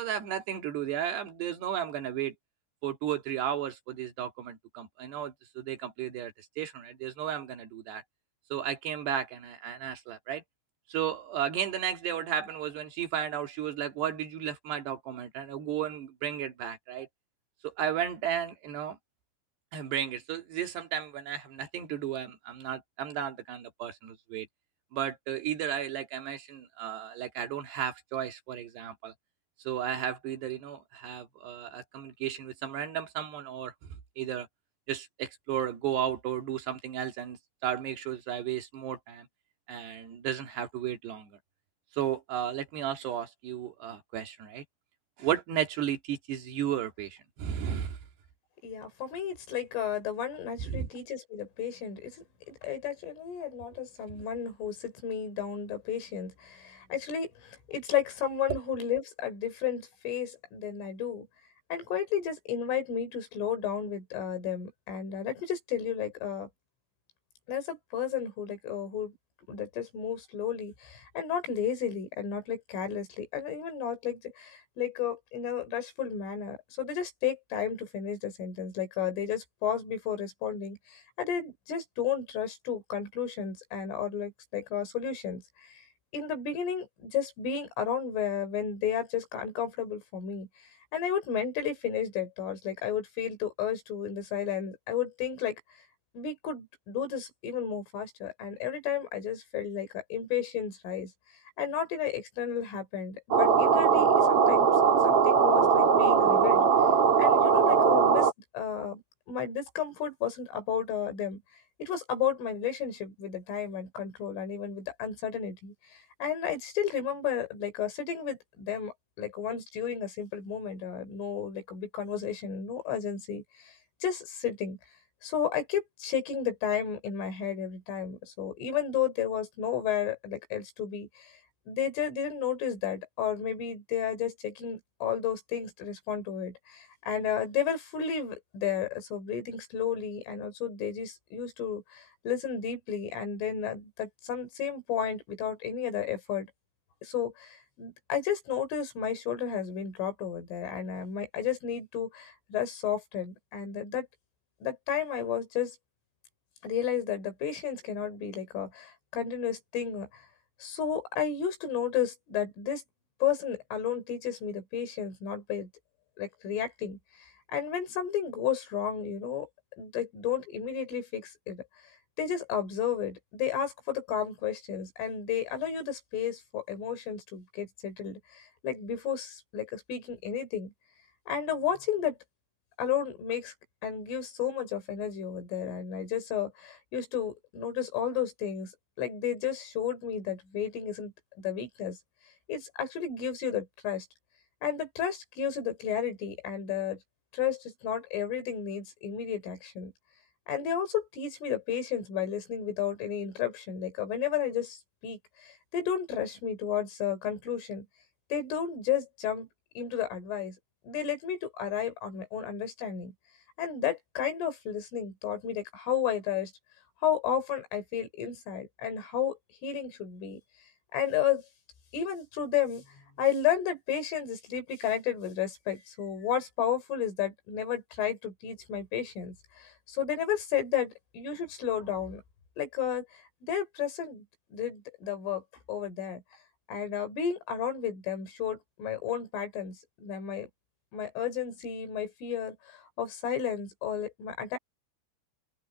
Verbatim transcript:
I have nothing to do there. I, am there's no way I'm gonna wait for two or three hours for this document to come. I know, so they complete their attestation, right? There's no way I'm gonna do that. So I came back and I and I slept, right? So uh, again, the next day, what happened was when she find out, she was like, "Why did you left my document?" And I go and bring it back, right? So I went and, you know and bring it. So this sometimes when I have nothing to do, I'm I'm not I'm not the kind of person who's wait. But uh, either I, like I mentioned, uh, like I don't have choice, for example. So I have to either, you know have uh, a communication with some random someone, or either just explore, go out, or do something else and start make sure that I waste more time and doesn't have to wait longer. So uh, let me also ask you a question, right? What naturally teaches your patience? Yeah, for me, it's like uh, the one actually teaches me the patient. It's it, it actually is not as someone who sits me down the patience. Actually, it's like someone who lives a different phase than I do, and quietly just invite me to slow down with uh, them. And uh, let me just tell you, like uh, there's a person who like uh, who that just moves slowly and not lazily and not like carelessly and even not like the- like uh, in a rushful manner, so they just take time to finish the sentence, like uh, they just pause before responding, and they just don't rush to conclusions and or like like uh, solutions in the beginning. Just being around where when they are just uncomfortable for me, and I would mentally finish their thoughts, like I would feel the urge to in the silence. I would think like we could do this even more faster, and every time I just felt like a impatience rise, and not in a external happened but internally sometimes something was like being revealed. And you know like uh, missed uh, my discomfort wasn't about uh, them. It was about my relationship with the time and control and even with the uncertainty. And I still remember like uh, sitting with them like once during a simple moment, uh, no like a big conversation, no urgency, just sitting. So I kept checking the time in my head every time. So even though there was nowhere like else to be, they just didn't notice that, or maybe they are just checking all those things to respond to it. And uh, they were fully w- there, so breathing slowly, and also they just used to listen deeply, and then uh, that some same point without any other effort. So I just noticed my shoulder has been dropped over there, and I, my, I just need to rest soften. And that, that that time I was just realized that the patience cannot be like a continuous thing. So I used to notice that this person alone teaches me the patience, not by like reacting. And when something goes wrong, you know, they don't immediately fix it. They just observe it. They ask for the calm questions, and they allow you the space for emotions to get settled, like before s- like speaking anything. And uh, watching that alone makes and gives so much of energy over there. And I just uh, used to notice all those things, like they just showed me that waiting isn't the weakness. It's actually gives you the trust, and the trust gives you the clarity, and the trust is not everything needs immediate action. And they also teach me the patience by listening without any interruption, like uh, whenever I just speak, they don't rush me towards a conclusion. They don't just jump into the advice. They let me to arrive on my own understanding. And that kind of listening taught me like how I rushed, how often I feel inside, and how healing should be. And uh, even through them, I learned that patience is deeply connected with respect. So what's powerful is that never tried to teach my patience. So they never said that you should slow down. Like uh, their present did the work over there, and uh, being around with them showed my own patterns, that my my urgency, my fear of silence, or like my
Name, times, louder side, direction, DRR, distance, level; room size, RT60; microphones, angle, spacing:
voice 1, 0.0-2.3 2.8-8.0 8.5-10.4 10.9-17.1 17.6-19.0 19.7-24.5 24.9-29.1 29.7-33.7 34.2-34.5 34.9-37.4 37.6-39.3 39.7-41.4 42.0-44.6 45.2-48.0 50.6-50.9 54.1-54.2, right 10 dB, 65° right, 4.3 m, -34 dB
voice 2, 48.6-61.3 61.7-66.5 67.5-69.1 69.5-85.7 86.1-90.5 90.9-95.6 96.1-101.1 101.6-104.7 105.0-106.7 107.2-109.0 109.3-111.4 111.8-123.8 124.0-124.8 125.2-131.3 131.7-146.5 147.0-154.1 154.6-155.8 156.6-160.3 160.6-162.8 163.2-165.7 166.2-169.5 169.8-171.6 172.2-180.7 181.3-182.2 182.8-183.5 183.8-188.7 189.0-191.1 191.4-192.0 192.5-194.1 194.6-197.0 197.3-199.9 200.5-207.8 208.3-209.5 209.8-210.6 210.8-213.1 213.6-216.5 217.0-219.4 219.6-220.4 220.9-221.4 221.9-232.2 232.6-234.2 234.5-235.4 235.7-236.2 236.7-240.5 240.9-244.6, left 8 dB, 85° left, 7.8 m, -32 dB
sound 1, 103.3-108.3, right 6 dB, 40° right, 2.3 m, -21 dB
open air
omnidirectional pair, 5.6 m